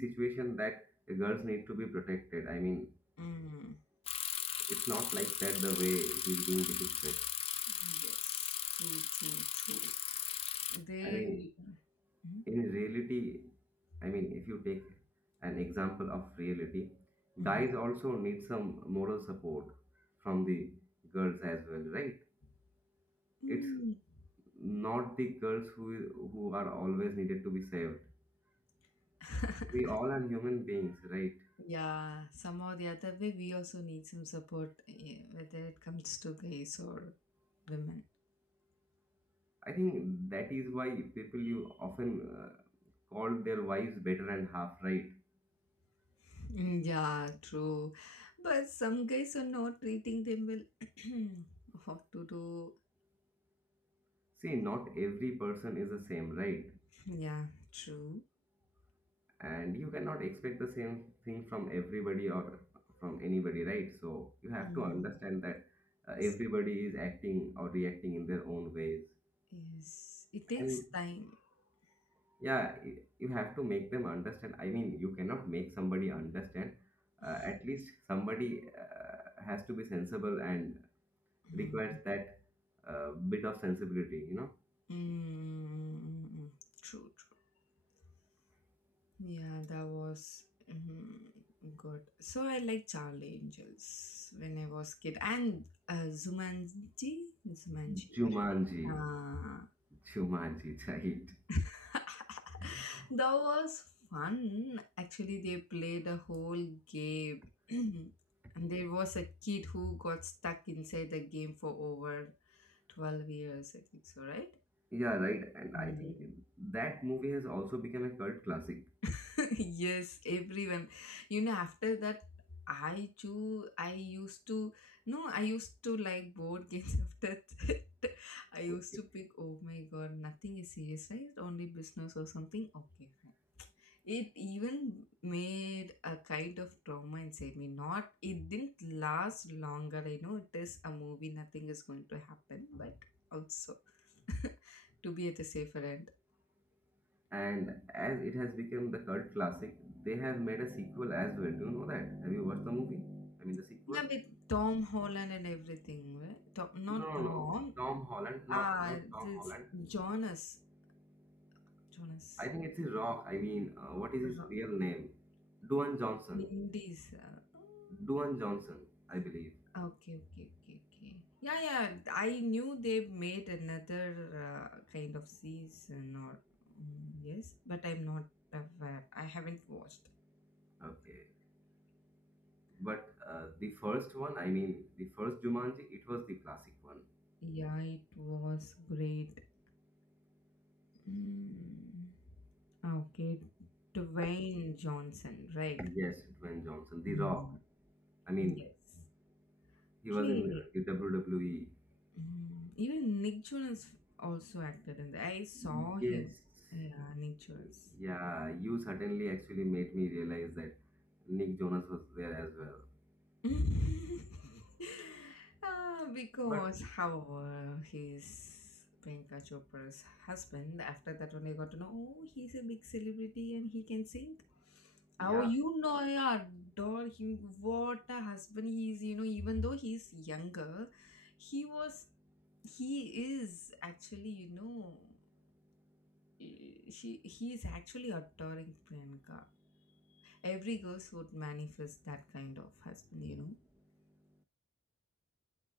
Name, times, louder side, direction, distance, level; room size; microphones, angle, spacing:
voice 1, 0.0-2.9 4.7-7.3 11.0-11.4 12.5-13.5 14.0-15.0 15.4-17.0 17.3-19.7 20.2-20.8 21.1-22.2 23.5-23.7 24.5-28.1 29.7-31.5 39.6-42.6 43.1-45.2 54.4-56.8 59.4-62.7 63.0-65.7 66.1-69.1 70.6-70.8 72.4-76.8 77.2-80.9 81.5-82.4 82.8-84.5 97.9-99.0 100.0-101.4 102.6-103.1 114.9-118.8 128.7-128.8 147.3-154.0 156.2-156.6 156.9-159.7 160.8-162.1 162.4-166.5 167.9-169.6 180.8-181.3 182.8-187.0 195.8-197.5 198.3-198.7 200.0-201.7 205.7-206.3 207.6-210.8 211.3-212.9 216.5-216.7 225.2-225.5, equal, 10° right, 0.8 m, -38 dB
voice 2, 3.2-3.8 7.7-9.9 10.7-11.7 12.2-12.4 17.4-17.7 23.4-24.0 29.2-30.0 31.6-37.1 37.7-38.0 46.3-50.6 51.0-51.4 51.7-52.7 57.1-58.2 64.6-65.1 69.5-71.4 77.2-77.5 81.4-81.8 84.9-86.5 86.8-87.1 89.2-90.4 90.7-91.3 91.6-98.3 98.8-99.7 101.5-103.8 104.1-107.4 107.7-108.1 108.5-112.3 113.0-113.8 114.2-114.5 115.7-116.3 119.0-122.2 122.7-133.1 133.8-143.0 143.3-143.7 144.2-146.0 153.9-157.7 158.5-160.5 161.9-162.4 164.2-164.5 166.3-168.0 169.7-176.4 176.7-178.2 178.5-180.0 187.4-189.4 191.0-192.2 192.8-193.5 193.9-195.8 197.1-197.6 198.4-198.7 200.2-200.6 202.1-206.3 206.7-207.7 212.6-212.8 213.4-218.7 219.0-224.4 224.8-224.9 225.2-232.0 232.6-235.2 236.4-239.4 240.2-243.6, left 2 dB, 70° left, 1.4 m, -40 dB
Bicycle, 4.1-10.8, left 10 dB, 25° left, 0.4 m, -37 dB
11.0 x 4.4 x 2.4 m
head